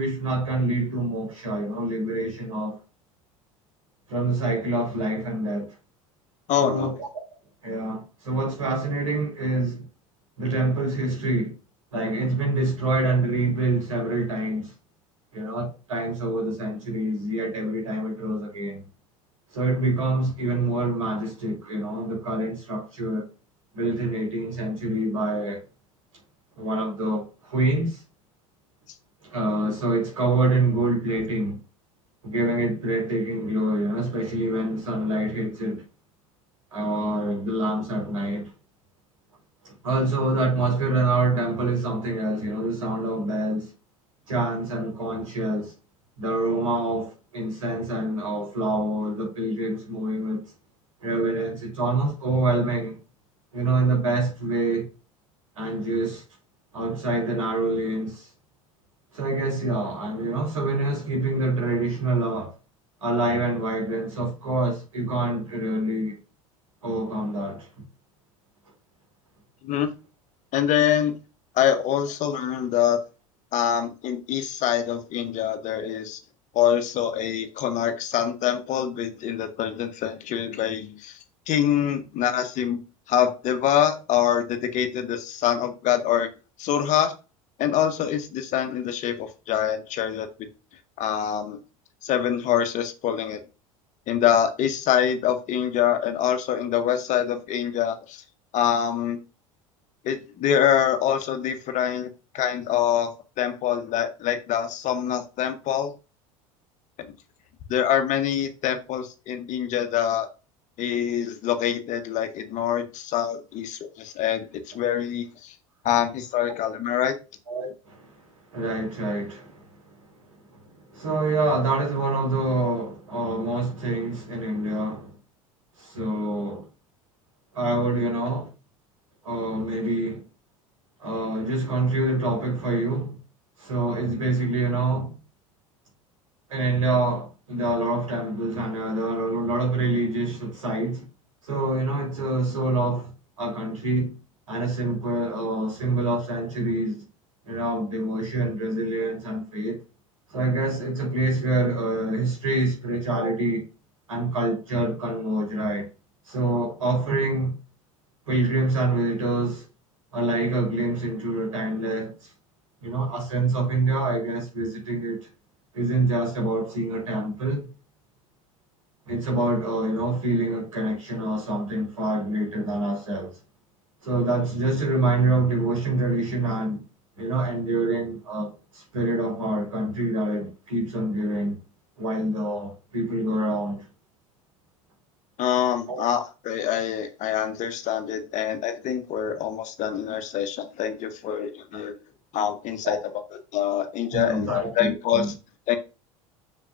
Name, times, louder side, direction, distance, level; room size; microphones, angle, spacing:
voice 1, 0.0-2.8 4.1-5.7 6.6-7.1 7.6-9.9 10.4-11.5 11.9-14.7 15.3-18.8 19.5-23.3 23.7-25.6 26.6-28.0 29.2-31.6 32.2-35.8 36.7-38.5 39.6-43.7 44.3-45.7 46.2-50.4 51.0-52.9 53.5-54.9 55.6-56.2 56.7-58.3 59.1-62.5 63.0-66.2 66.8-67.8 117.5-118.1 118.5-119.7 120.9-125.1 125.8-126.7 127.5-128.5 129.2-130.2 131.0-133.2 133.6-135.1 136.5-141.0 141.4-143.1 143.4-144.2 144.5-147.0 147.5-149.8 150.3-153.7 154.1-155.9 156.3-157.5 158.3-159.6 160.1-162.1 162.8-165.3 165.7-167.7 169.1-173.3 174.0-176.8 177.2-181.6 182.0-183.8 185.9-186.0 192.8-193.0 194.1-195.3, right 2 dB, 75° right, 4.5 m, -26 dB
voice 2, 6.5-6.9 69.6-69.9 70.5-71.2 71.5-73.0 73.5-76.2 76.5-81.2 81.5-82.8 83.1-86.3 86.6-87.1 87.6-90.5 91.0-91.6 92.0-93.4 94.1-98.2 98.5-99.2 100.0-103.1 103.4-105.9 107.0-107.1 107.7-110.3 110.8-114.5 114.7-115.5 115.8-117.1 185.4-191.9 192.3-193.0 193.5-195.3 195.7-195.8, left 10 dB, 45° left, 1.5 m, -25 dB
7.2 x 6.7 x 2.6 m
figure-of-eight pair, 70°, 17 cm